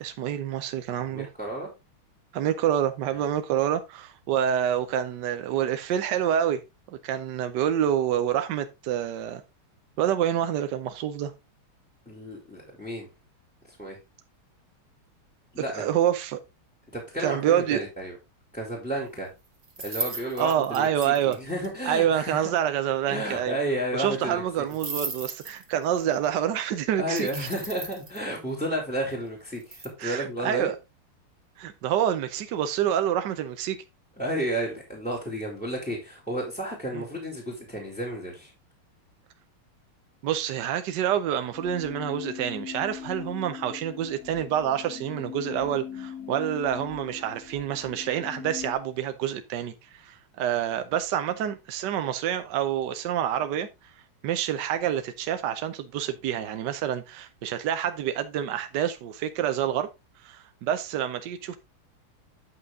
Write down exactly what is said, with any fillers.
اسمه ايه الممثل اللي كان أمير عامله؟ كرارة. امير كرارة، بحب امير كرارة. و... وكان والإفيه الحلو قوي، وكان بيقول له ورحمة آه، الواد ابو عين واحدة اللي كان مخطوف ده. ل- مين اسمه ايه؟ لا، هو في انت بتتكلم عن كان فيلم بيقعد تاني ي- تقريبا. كازابلانكا، اللي هو بيقول واحد اه ايوه بالمكسيكي. ايوه ايوه، انا كان قصدي على كازابلانكا، ايوه. اي اي واحد وشفت حرب بالمكسيكي. كرموز برضه، بس كان قصدي على رحمة ايوه. المكسيكي. وطلع في الاخر المكسيكي، خدت بالك من اللقطه دي؟ ايوه، ده هو المكسيكي بص له وقال له رحمة المكسيكي. ايوه ايوه، اللقطه دي جامده. بقول لك ايه، هو صح كان المفروض ينزل جزء تاني زي ما نزلش. بص، هي حاجات كتير قوي بيبقى المفروض ينزل منها جزء تاني، مش عارف هل هم محوشين الجزء التاني بعد عشر سنين من الجزء الأول، ولا هم مش عارفين مثلا، مش لاقيين أحداث يعبوا بيها الجزء التاني. آه بس عامة السينما المصرية أو السينما العربية مش الحاجة اللي تتشاف عشان تتبسط بيها، يعني مثلا مش هتلاقي حد بيقدم أحداث وفكرة زي الغرب، بس لما تيجي تشوف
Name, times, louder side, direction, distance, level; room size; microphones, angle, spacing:
voice 1, 0.0-1.3 2.3-6.6 7.0-9.4 10.0-11.3 15.7-16.4 17.2-17.8 20.4-21.4 21.8-23.6 23.9-27.5 30.0-30.8 31.6-33.8 36.9-37.0 40.2-53.7 54.2-59.9 60.2-61.6, right 10 dB, 70° right, 1.1 m, -27 dB
voice 2, 1.0-1.7 12.1-13.1 13.7-14.0 15.5-15.8 16.9-18.2 18.5-19.3 19.8-22.4 23.1-24.7 27.0-30.7 34.2-38.5, right 1 dB, 5° left, 2.2 m, -32 dB
Earring Anklet Payal Jhumka Jewellery, 19.6-21.4 21.6-21.7 21.9-22.0 22.2-22.3 22.6-22.7 24.7-26.0 27.2-28.2 29.5-29.9, right 3 dB, 25° right, 1.6 m, -35 dB
sound 1, 41.5-48.7, left 8 dB, 45° left, 1.5 m, -40 dB
9.5 x 5.8 x 3.6 m
omnidirectional pair, 2.4 m